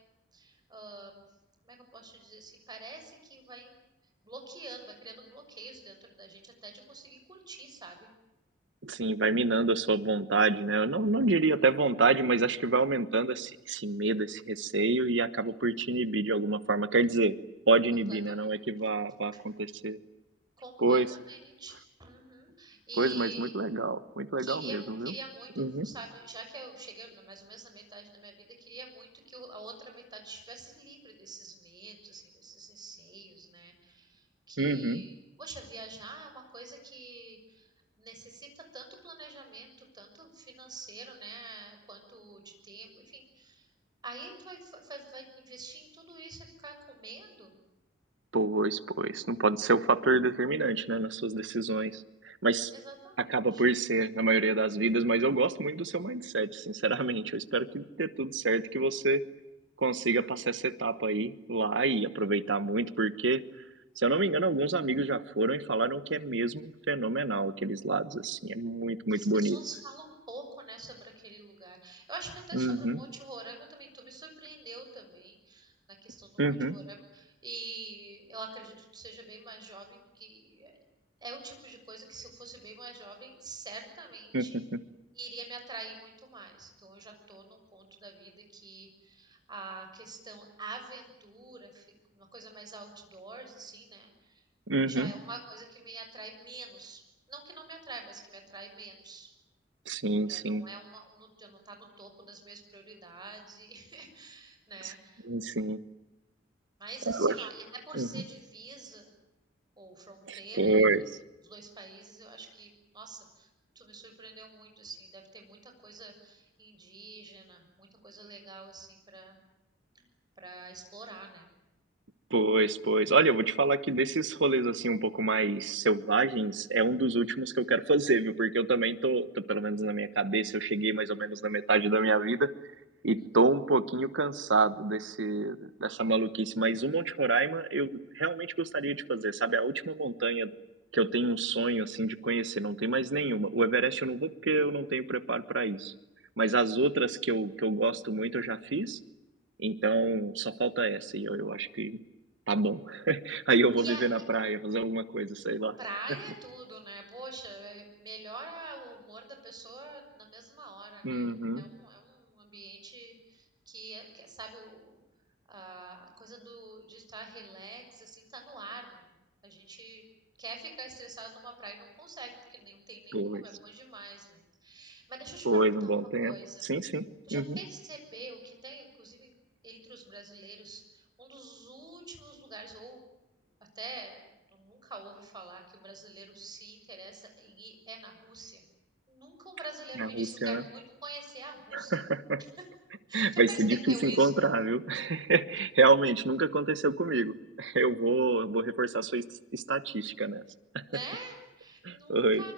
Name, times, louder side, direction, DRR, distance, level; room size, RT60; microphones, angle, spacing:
voice 1, 0.3-1.2 1.6-3.8 4.2-8.1 18.1-18.7 19.3-19.4 20.6-23.5 24.4-37.7 38.0-43.7 44.0-47.5 52.7-53.6 69.1-75.7 76.0-80.8 81.2-84.6 85.1-94.4 94.9-97.0 97.3-99.3 100.3-105.3 106.8-109.1 109.8-110.8 111.4-113.5 113.7-119.3 119.9-120.1 120.4-121.5 133.1-133.3 146.4-146.9 153.7-154.2 155.8-165.0 165.5-169.1 169.4-170.0 170.4-175.9 176.2-176.6 177.3-179.3 179.6-183.0 183.7-184.2 184.5-188.6 189.1-192.0 193.1-194.3 200.9-202.5, right 3 dB, 25° right, 4 dB, 6.8 m, -46 dB
voice 2, 8.8-17.3 17.7-20.0 20.8-21.1 23.0-25.1 25.6-25.9 34.6-35.0 48.3-52.7 53.2-59.2 59.8-63.4 64.0-69.6 72.5-73.0 76.4-76.8 84.3-84.8 94.7-95.1 99.9-100.6 104.8-104.9 105.2-105.8 107.1-107.5 107.9-108.2 110.3-111.0 122.3-132.5 133.0-140.5 140.9-145.9 146.4-149.0 149.6-152.0 152.5-155.8 161.0-161.7 173.1-173.4 175.4-176.3 176.6-177.6 190.0-190.6 191.7-192.4 193.1-199.2 199.5-200.4 200.7-200.8 201.8-202.4, right 3 dB, 75° right, 14 dB, 1.3 m, -28 dB
25.5 x 24.0 x 9.3 m, 1.0 s
head